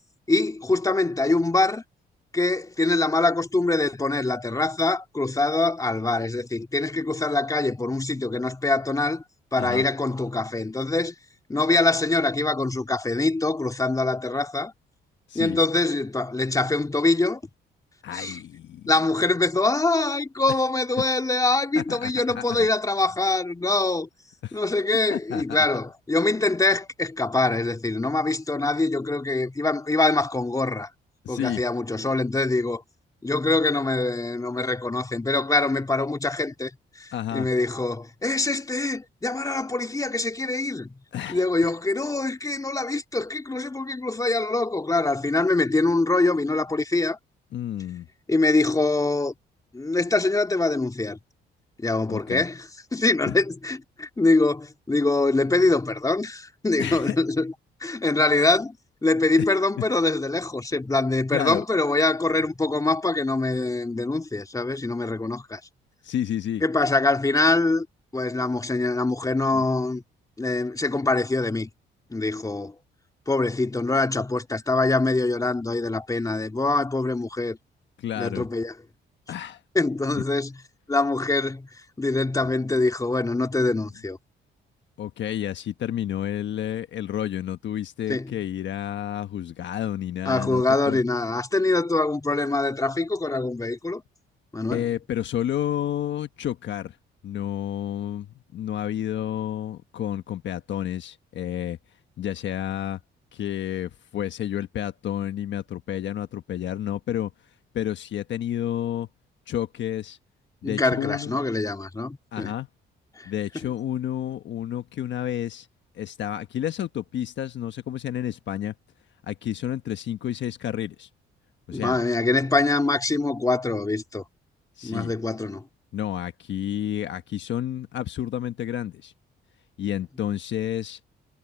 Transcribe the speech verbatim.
Y justamente hay un bar que tiene la mala costumbre de poner la terraza cruzada al bar. Es decir, tienes que cruzar la calle por un sitio que no es peatonal para ir Ajá. a con tu café. Entonces, no vi a la señora que iba con su cafenito cruzando a la terraza y Sí. entonces pa, le chafé un tobillo. Ay. La mujer empezó, ¡ay, cómo me duele! ¡Ay, mi tobillo no puedo ir a trabajar! ¡No! No sé qué. Y claro, yo me intenté es- escapar, es decir, no me ha visto nadie, yo creo que iba, iba además con gorra, porque Sí. hacía mucho sol, entonces digo, yo creo que no me, no me reconocen, pero claro, me paró mucha gente y Ajá. me dijo, ¡es este! ¡Llamar a la policía que se quiere ir! Y digo yo, que no, es que no la he visto, es que no sé por qué cruzó ahí al loco. Claro, al final me metí en un rollo, vino la policía Mm. y me dijo, esta señora te va a denunciar. Y hago, ¿por Ok. qué? Si no le... Digo, digo, le he pedido perdón. Digo, en realidad le pedí perdón, pero desde lejos. En plan de perdón, Claro. pero voy a correr un poco más para que no me denuncies, ¿sabes? Y no me reconozcas. Sí, sí, sí. ¿Qué pasa? Que al final, pues la, mu- señora- la mujer no eh, se compareció de mí. Dijo, pobrecito, no lo ha hecho aposta. Estaba ya medio llorando ahí de la pena, de, ¡ay, pobre mujer! Le Claro. atropella. Entonces la mujer directamente dijo, bueno, no te denuncio. Ok, y así terminó el, eh, el rollo. No tuviste Sí, que ir a juzgado ni al nada, no te juzgador y tuvo. nada. ¿Has tenido tú algún problema de tráfico con algún vehículo, Manuel? Eh, pero solo chocar. No, no ha habido con, con peatones. Eh, ya sea que fuese yo el peatón y me atropellan o atropellar, no, pero, pero sí he tenido choques. De Un car crash, hecho, ¿no? Que le llamas, ¿no? Sí. ajá. De hecho, uno, uno que una vez estaba, aquí las autopistas, no sé cómo sean en España, aquí son entre cinco y seis carriles. O sea, Madre mía, aquí en España máximo cuatro he visto. Más sí, de cuatro no. no, aquí, aquí son absurdamente grandes. Y entonces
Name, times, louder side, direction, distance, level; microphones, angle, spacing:
voice 1, 0.3-1.8 2.3-9.2 9.5-11.1 11.5-14.7 15.3-17.4 18.1-18.4 18.9-24.1 24.5-30.9 31.3-32.8 33.2-36.7 37.0-40.9 41.3-47.2 48.3-49.3 49.7-51.2 51.8-52.7 52.9-57.5 57.8-58.8 59.0-65.6 66.6-67.9 68.1-70.0 70.4-71.7 72.1-72.7 73.3-77.6 78.2-78.7 79.7-80.5 80.9-81.7 82.0-84.2 88.1-88.3 90.2-94.0 94.5-94.8 110.6-112.5 113.2-113.3 121.7-124.2 124.8-125.6, left 2 dB, 15° left, 2.8 m, -24 dB
voice 2, 18.0-18.9 21.7-22.7 24.4-24.6 25.1-25.7 31.2-31.6 37.1-37.5 41.1-41.7 47.5-48.1 52.1-52.4 53.3-53.4 56.8-57.2 61.3-61.6 66.0-66.6 69.5-69.7 78.0-78.5 79.3-79.6 85.0-91.0 94.7-97.0 97.2-98.3 98.5-101.8 102.2-103.0 103.3-107.3 107.7-109.1 109.5-110.2 110.6-111.4 112.3-112.7 113.2-115.7 115.9-118.7 119.3-121.1 121.7-122.0 124.8-125.1 125.9-129.1 129.8-131.0, left 11 dB, 65° left, 1.3 m, -30 dB
cardioid pair, 90°, 20 cm